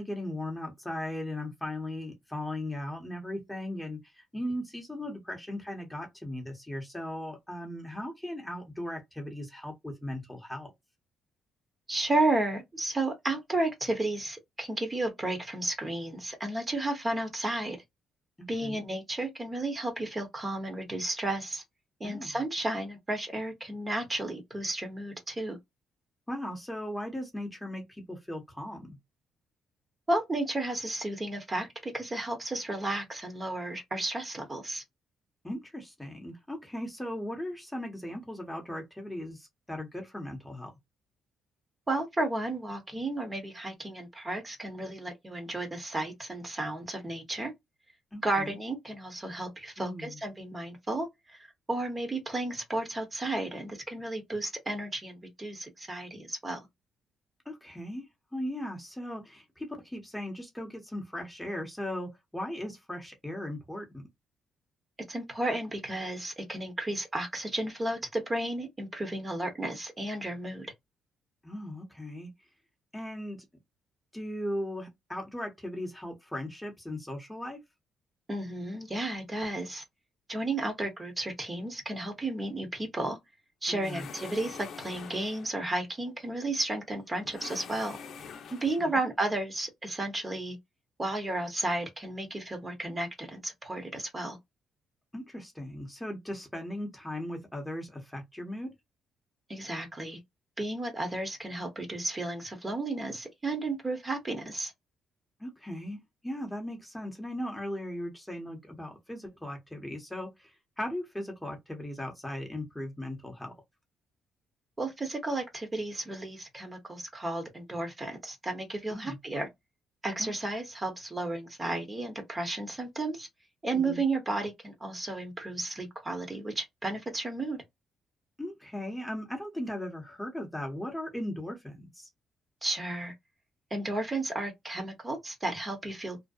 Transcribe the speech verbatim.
getting warm outside and I'm finally thawing out and everything. And you know, seasonal depression kind of got to me this year. So, um, how can outdoor activities help with mental health? Sure. So outdoor activities can give you a break from screens and let you have fun outside. Being Okay. in nature can really help you feel calm and reduce stress. And Oh, sunshine and fresh air can naturally boost your mood too. wow. So, why does nature make people feel calm? Well, nature has a soothing effect because it helps us relax and lower our stress levels. Interesting. Okay. So, what are some examples of outdoor activities that are good for mental health? Well, for one, walking or maybe hiking in parks can really let you enjoy the sights and sounds of nature. Okay. Gardening can also help you focus Mm, and be mindful, or maybe playing sports outside, and this can really boost energy and reduce anxiety as well. okay. Oh, yeah. So, people keep saying just go get some fresh air. So, why is fresh air important? It's important because it can increase oxygen flow to the brain, improving alertness and your mood. Oh, okay. And do outdoor activities help friendships and social life? Hmm Yeah, it does. Joining outdoor groups or teams can help you meet new people. Sharing Mhm. activities like playing games or hiking can really strengthen friendships as well. Being Okay. around others, essentially, while you're outside, can make you feel more connected and supported as well. Interesting. So, does spending time with others affect your mood? Exactly. Being with others can help reduce feelings of loneliness and improve happiness. Okay. Yeah, that makes sense. And I know earlier you were saying like about physical activities. So, how do physical activities outside improve mental health? Well, physical activities release chemicals called endorphins that make you feel Oh, happier. oh, Exercise helps lower anxiety and depression symptoms, and mhm. moving your body can also improve sleep quality, which benefits your mood. Okay. Um, I don't think I've ever heard of that. What are endorphins? Sure. Endorphins are chemicals that help you feel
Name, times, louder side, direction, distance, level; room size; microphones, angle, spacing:
voice 1, 0.0-10.7 18.4-18.8 22.0-22.4 26.3-29.0 35.4-40.7 48.1-48.6 49.8-50.2 57.5-58.0 58.3-64.1 71.4-72.3 72.9-73.4 74.1-77.6 83.7-84.1 88.8-89.0 95.1-98.7 105.4-113.5 118.9-119.2 120.2-120.3 123.7-124.0 128.4-132.1, left 1 dB, 5° left, 0.8 m, -38 dB
voice 2, 11.9-17.8 18.5-21.6 22.0-25.6 30.1-34.8 41.9-47.5 48.2-56.6 65.1-70.7 78.3-79.8 80.3-83.2 83.6-88.0 88.5-90.6 91.0-94.4 99.5-100.2 100.6-104.7 114.8-119.5 120.0-123.3 123.6-127.6 132.6-133.1 133.7-136.2, right 2 dB, 25° right, 0.8 m, -33 dB
sound 1, 83.8-85.7 87.2-89.0, left 6 dB, 65° left, 0.6 m, -45 dB
2.6 x 2.0 x 2.3 m
cardioid pair, 90°, 0 cm